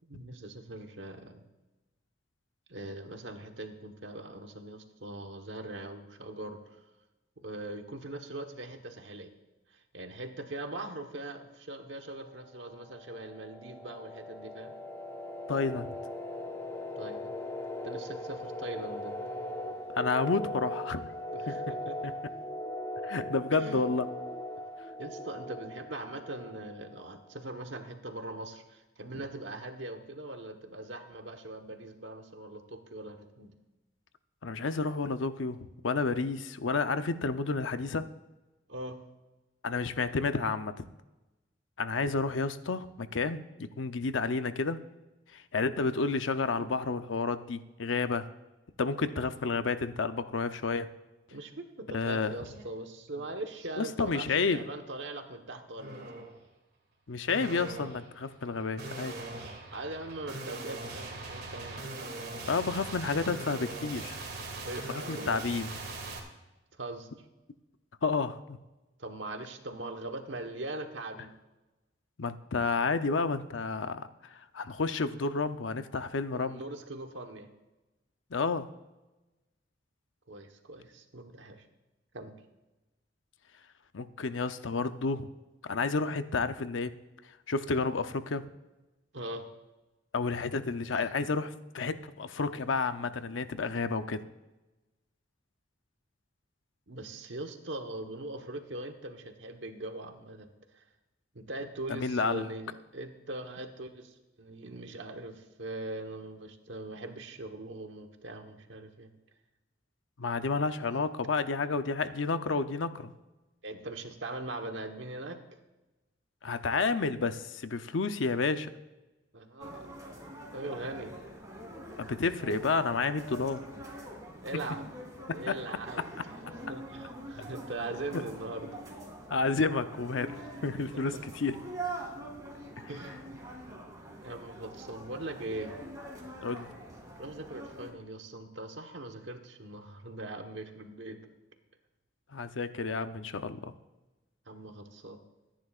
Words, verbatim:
نفسي أسافر آه، آه، مثلا حتة يكون فيها بقى مثلا يا اسطى زرع وشجر، ويكون في نفس الوقت فيها حتة ساحلية. يعني حتة فيها بحر وفيها فيها شجر في نفس الوقت، مثلا شبه المالديف بقى والحتت دي، فاهم؟ تايلاند. تايلاند. انت نفسك تسافر تايلاند انت؟ انا هموت واروح. ده بجد والله. يا اسطى انت بتحب عامة لو هتسافر مثلا حتة بره مصر، تحب انها تبقى هادية وكده، ولا تبقى زحمة بقى شبه باريس بقى مثلا، ولا طوكيو، ولا الحتت دي؟ انا مش عايز اروح ولا طوكيو ولا باريس ولا عارف انت المدن الحديثه. اه. انا مش معتمدها عامه. انا عايز اروح يا اسطى مكان يكون جديد علينا كده. يعني انت بتقول لي شجر على البحر والحوارات دي غابه. انت ممكن تخاف من الغابات، انت قلبك رهيف شويه. مش فكرة أخاف يا آه. اسطى، بس معلش يا يعني أنت اسطى ما مش تعرفش التعبان عيب. طالع لك من تحت ولا من فوق. مش عيب يا اسطى انك تخاف من الغابات عادي. عادي يا عم، ما أنت بجد. اه بخاف من حاجات اتفه بكتير. بخاف من التعابين. بتهزر. اه. طب معلش، طب ما الغابات مليانة تعابين. ما انت عادي بقى، ما انت هنخش في دور رب وهنفتح فيلم نو رب. ريسك نو فن يعني. اه. كويس كويس، ما بتحبش. كمل. ممكن يا اسطى برضه. انا عايز اروح حته، عارف ان ايه؟ شفت جنوب افريقيا. اه. او الحتت اللي شا... عايز اروح في حته في افريقيا بقى عامه اللي هي تبقى غابه وكده. بس يا اسطى جنوب افريقيا انت مش هتحب الجو عامة. انت قاعد تقول ده مين اللي قالك؟ السودانيين، انت قاعد تقول السودانيين مش عارف آه، انا ما بشت- ما بحبش شغلهم وبتاع ومش عارف ايه. ما دي مالهاش علاقه بقى، دي حاجه ودي حاجة، دي نقره ودي نقره. يعني انت مش هتتعامل مع بني ادمين هناك. هتعامل بس بفلوسي يا باشا. اه. راجل غني. بتفرق بقى، انا معايا مية دولار. العب. العب. انت عازمني النهارده. اعزمك وماله. الفلوس كتير. يا عم خلصان، بقول لك ايه؟ قول لي. روح ذاكر الفاينل يا اسطى، انت صح ما ذاكرتش النهارده يا عم، يخرب بيتك. هذاكر يا عم ان شاء الله. يا عم خلصان.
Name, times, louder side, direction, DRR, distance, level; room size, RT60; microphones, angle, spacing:
voice 1, 0.1-1.4 2.7-6.8 7.4-9.3 9.7-14.7 17.0-17.3 17.8-19.2 21.3-22.2 23.5-23.9 25.0-33.5 38.7-39.0 46.6-46.7 51.3-56.3 59.7-61.9 64.6-65.5 66.7-67.1 69.0-71.3 76.3-77.5 80.3-81.7 82.1-82.3 89.1-89.5 96.9-100.8 101.3-109.1 113.6-115.6 119.3-119.9 120.5-121.1 124.4-125.0 125.3-126.0 126.7-128.8 130.9-131.2 132.9-133.2 134.2-135.8 137.2-141.3 144.5-145.2, right 2 dB, 75° right, 5 dB, 1.2 m, -41 dB
pulse pad, 12.7-27.3, left 1 dB, 15° left, 1.0 m, -39 dB
voice 2, 15.5-15.9 19.9-21.1 21.5-21.6 23.0-24.1 34.4-35.6 35.8-38.1 39.6-40.8 41.8-43.4 43.8-44.8 45.3-48.3 48.8-50.9 51.9-52.3 53.8-54.6 57.1-59.1 62.5-64.2 64.9-65.7 68.0-68.4 72.2-74.1 74.5-76.6 78.3-78.7 83.9-85.3 85.6-86.9 87.5-88.4 90.1-94.2 101.9-102.5 110.2-113.1 116.4-118.7 122.0-123.6 128.1-128.2 129.3-131.6 136.4-136.7 142.3-143.7, left 4 dB, 90° left, 10 dB, 0.7 m, -30 dB
sound 1, 52.5-52.6 53.0-53.8 54.3-54.7 55.8-56.4 57.3-66.2, right 2 dB, 55° right, 2.3 m, -41 dB
sound 2, 119.6-137.9, right 1 dB, 20° right, 2.4 m, -44 dB
24.0 x 10.0 x 2.5 m, 1.1 s
head